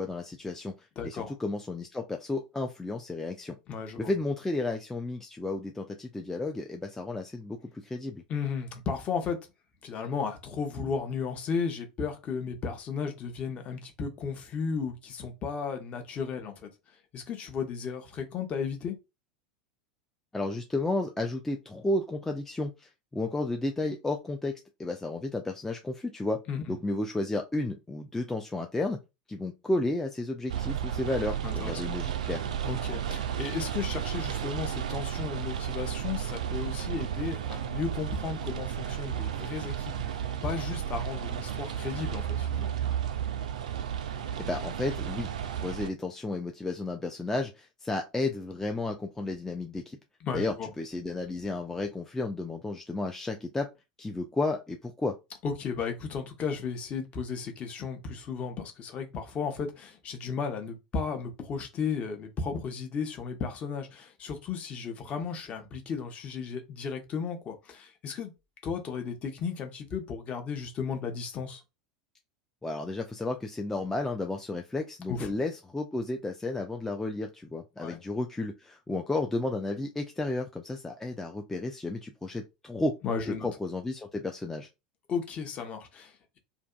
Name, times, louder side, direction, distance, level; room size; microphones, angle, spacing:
voice 1, 0.0-3.6 4.0-8.2 20.3-29.0 29.3-32.4 44.4-50.0 50.3-53.7 54.0-55.2 72.6-83.0 83.4-84.7, left 2 dB, 10° left, 0.3 m, -32 dB
voice 2, 1.0-1.3 3.7-4.1 8.3-9.4 9.8-16.7 17.1-19.0 26.5-26.8 31.4-31.8 32.6-42.7 50.2-50.7 55.4-68.3 68.6-71.6 75.1-75.3 77.8-78.0 83.0-83.5 85.1-86.4, left 5 dB, 30° left, 0.7 m, -34 dB
sound 1, 30.5-45.9, right 9 dB, 65° right, 0.4 m, -33 dB
2.6 x 2.4 x 2.2 m
figure-of-eight pair, 80°, 4 cm